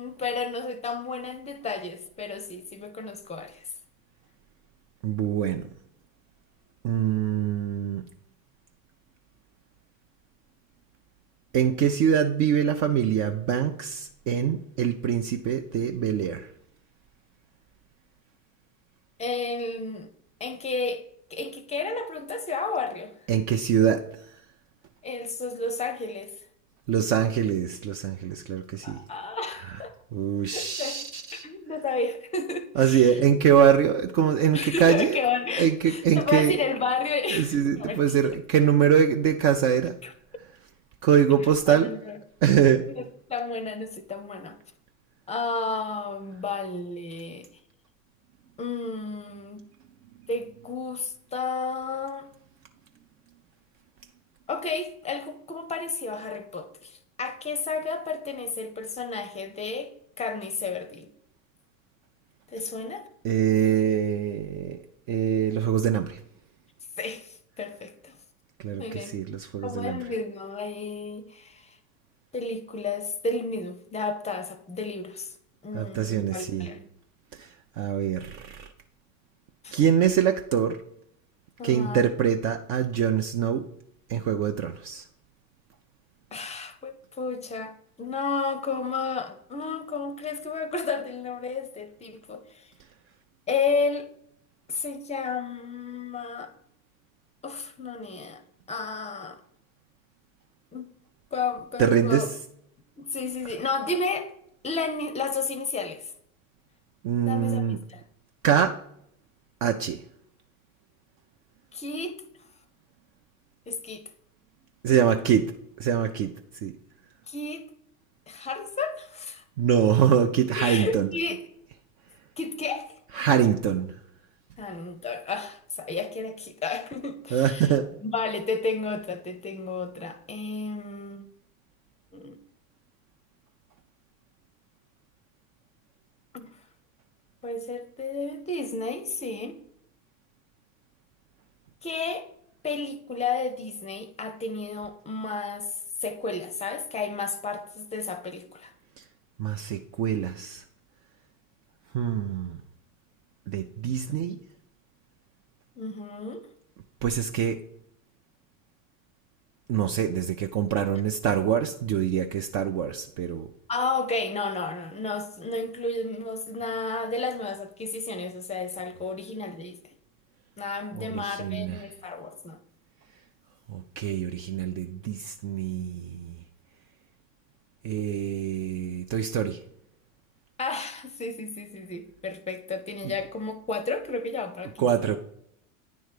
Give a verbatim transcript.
pero no soy tan buena en detalles, pero sí, sí me conozco varias. Bueno. Mm, ¿En qué ciudad vive la familia Banks en El Príncipe de Bel-Air? ¿En, en qué, en qué, qué era la pregunta, ciudad o barrio? ¿En qué ciudad? Esos Los Ángeles. Los Ángeles, Los Ángeles, claro que sí. Ah, Uy. no sabía. Así es, ¿en qué barrio? ¿Cómo- ¿En qué Qué calle? barrio. ¿En qué, en Se puede decir el qué? barrio. Sí, sí, te puede ser. ¿Qué número de, de casa era? ¿Código postal? No estoy tan buena, no estoy tan buena. Ah, vale. Mm, ¿te gusta? Ok, algo como parecido a Harry Potter. ¿A qué saga pertenece el personaje de Katniss Everdeen? ¿Te suena? Eh, eh, los Juegos del Hambre. Sí, perfecto. Claro Muy que sí, bien. los Juegos Como del el Hambre. mismo, hay películas del mismo, de adaptadas a- de libros. Mm, Adaptaciones, sí. vale. A ver. ¿Quién es el actor que Ajá. interpreta a Jon Snow en Juego de Tronos? Pucha, no, ¿cómo, no, ¿cómo crees que me voy a acordar del nombre de este tipo? Él se llama... Uf, no, ni idea. Ah, pa- ¿Te pa- pa- rindes? sí, sí, sí. No, dime la ini- las dos iniciales. Dame esa Mm, pista. K H. Kit, es Kit. Se llama Kit. Se llama Kit, sí. Kit Harrison. No, Kit Harington. Kit, ¿Kit qué? Harrington. Ah, no, ah, sabía que era Kit. Vale, te tengo otra, te tengo otra. Em, puede ser de Disney, sí. ¿Qué película de Disney ha tenido más secuelas? ¿Sabes? Que hay más partes de esa película. Más secuelas. Hmm, ¿De Disney? Ujú. Pues es que, no sé, desde que compraron Star Wars, yo diría que Star Wars, pero Ah, ok, no, no, no, no, no incluimos nada de las nuevas adquisiciones, o sea, es algo original de Disney. Nada de Marvel original. ni Star Wars, no. Ok, original de Disney. Eh, Toy Story. Ah, sí, sí, sí, sí, sí, perfecto. Tiene ya como cuatro, creo que ya van para quince. Cuatro.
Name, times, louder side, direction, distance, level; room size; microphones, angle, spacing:
voice 1, 0.0-3.6 19.2-20.1 20.4-21.1 21.3-23.1 25.0-26.3 28.8-29.9 30.5-31.0 31.3-33.1 34.5-38.0 40.0-40.1 41.7-42.2 43.3-44.6 45.3-47.5 48.6-49.6 50.3-52.3 54.5-59.9 60.2-61.1 62.5-63.1 67.0-68.2 68.8-71.8 72.3-75.3 75.6-76.9 79.6-79.7 81.6-82.1 86.3-92.7 93.5-94.1 94.7-96.5 97.4-98.4 98.7-99.4 100.7-100.9 101.3-102.3 103.0-104.3 104.6-106.1 107.2-107.6 107.9-108.0 111.7-112.2 113.7-114.0 117.3-117.7 118.3-119.4 119.7-119.8 120.6-121.4 122.4-122.9 124.6-127.8 128.0-131.3 132.1-132.4 136.3-136.5 137.4-139.6 141.8-142.3 142.6-145.7 146.0-148.7 155.8-156.5 163.7-169.8 170.6-172.6 180.6-184.9, left 4 dB, 15° left, 0.5 m, -32 dB
voice 2, 5.0-5.6 6.8-8.1 11.5-16.5 23.3-24.0 26.9-29.0 29.6-31.4 32.7-35.2 35.5-36.6 37.3-40.0 41.0-41.9 42.4-42.9 63.2-64.8 65.1-66.2 68.6-70.1 75.7-76.7 77.3-78.7 79.7-80.8 81.6-83.6 84.1-85.0 101.8-102.4 107.0-107.8 108.4-108.8 109.6-110.0 114.8-115.5 115.8-116.3 116.6-116.7 119.6-121.3 123.1-124.0 127.3-127.9 149.0-149.1 149.4-150.6 151.9-152.6 153.5-154.4 157.0-157.6 159.7-163.5 170.9-171.9 173.7-176.3 177.8-179.6 183.0-183.2 184.8-185.2, right 9 dB, 50° right, 0.6 m, -24 dB
9.4 x 3.1 x 4.9 m
hypercardioid pair, 95°, 41 cm